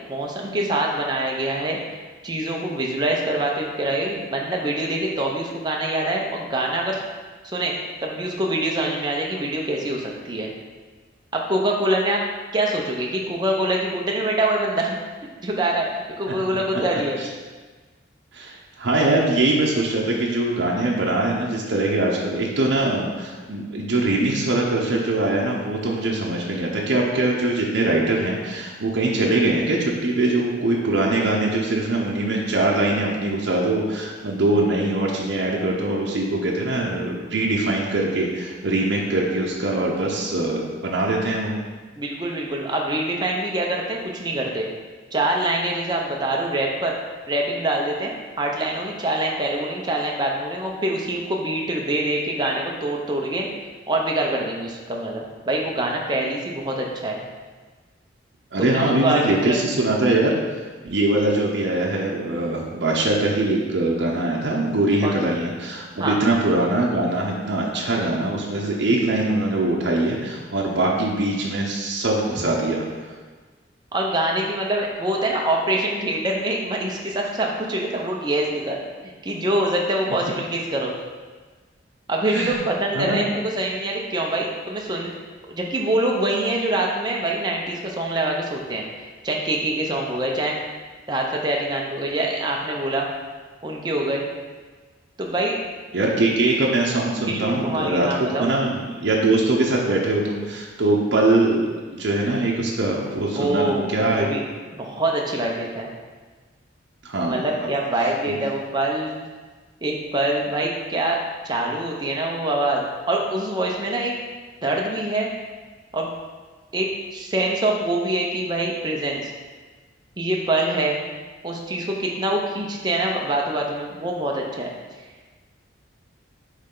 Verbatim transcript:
मौसम के साथ बनाया गया है, चीज़ों को विजुलाइज करवा के कराए, बंदा वीडियो देखे तो भी उसको गाना याद आए, और गाना बस सुने तब भी उसको वीडियो समझ में आ जाए कि वीडियो कैसी हो सकती है। अब कोका कोला में आप क्या सोचोगे कि कोका कोला की बोतल में बैठा हुआ बंदा जो गा रहा है, कोका कोला खुद गा रही है। हाँ यार, यही मैं सोच रहा था कि जो गाने बना है ना जिस तरह के आजकल, एक तो ना जो रिमिक्स वाला कल्चर जो आया ना वो तो मुझे समझ में नहीं आता कि आप क्या जो जितने राइटर हैं वो कहीं चले गए हैं क्या छुट्टी पे, जो कोई पुराने गाने जो सिर्फ ना उन्हीं में चार लाइनें अपनी घुसा दो, दो नई और चीज़ें ऐड कर दो और उसी को कहते हैं ना रीडिफाइन करके रीमेक करके उसका और बस बना देते हैं। बिल्कुल बिल्कुल, अब रीडिफाइन भी क्या करते हैं, कुछ नहीं करते, चार लाइनें जैसे आप बता रहे हो रैप पर रैपिंग डाल देते हैं, आठ लाइन होगी, चार लाइन पहले बोलेंगे, चार लाइन बाद बोलेंगे, और फिर उसी को बीट दे दे के गाने को तोड़ तोड़ के और बेकार कर देंगे उसका मतलब। भाई वो गाना पहले से बहुत अच्छा है। अरे हाँ, अभी मैंने लेटेस्ट सुना था यार, ये वाला जो अभी आया है बादशाह का ही एक गाना आया था, गोरी है कलाइयाँ। अब इतना पुराना गाना है, इतना अच्छा गाना, उसमें से एक लाइन उन्होंने वो उठाई है और बाकी बीच में सब घुसा दिया। और गाने की मतलब वो होता है ना ऑपरेशन थिएटर में मनीष के साथ सब कुछ होता है, वो यस लिखा कि जो हो सकता है वो पॉसिबिलिटीज करो। अभी भी लोग पसंद कर रहे हैं, उनको सही नहीं आ रही क्यों भाई तुम्हें सुन, जबकि वो लोग वही हैं जो रात में भाई नाइन्टीज का सॉन्ग लगा के सोते हैं, चाहे केके के सॉन्ग हो गए, चाहे राहत फतेह अली खान हो गए, या आपने बोला उनके हो गए, तो भाई यार केके का मैं सॉन्ग सुनता हूँ रात को ना, या दोस्तों के साथ बैठे हो तो तो पल जो है ना एक उसका वो सुनना क्या है, बहुत अच्छी बात देता है। हाँ मतलब क्या बात देता है वो पल, एक पल भाई क्या चालू होती है ना वो आवाज, और उस वॉइस में ना एक दर्द भी है और एक सेंस ऑफ वो भी है कि भाई प्रेजेंस, ये पल है, उस चीज को कितना वो खींचते हैं ना बातों बातों में, वो बहुत अच्छा है।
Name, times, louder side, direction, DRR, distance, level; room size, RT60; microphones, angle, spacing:
voice 1, 0.1-1.8 2.2-7.0 7.4-7.7 8.0-10.5 11.3-12.2 12.5-15.0 15.4-15.9 16.2-17.2 42.0-44.7 45.1-46.9 47.3-53.5 53.9-57.2 58.6-59.6 65.0-65.1 66.0-66.2 73.9-78.8 79.2-80.9 82.1-85.1 85.5-88.8 89.2-90.6 91.1-93.1 93.6-94.2 95.2-95.6 97.3-98.5 103.3-104.4 104.7-105.9 107.3-109.3 109.8-111.2 111.4-114.2 114.6-115.3 115.9-116.1 116.7-119.3 120.2-121.0 121.4-124.7, right 1 dB, 20° right, -1 dB, 0.6 m, -24 dB
voice 2, 18.3-41.6 58.5-60.3 60.8-73.1 82.3-82.6 82.9-83.3 95.9-98.1 98.4-104.3 107.0-107.7 108.3-108.4, right 2 dB, 70° right, -3 dB, 0.7 m, -22 dB
8.1 x 3.2 x 3.8 m, 1.4 s
head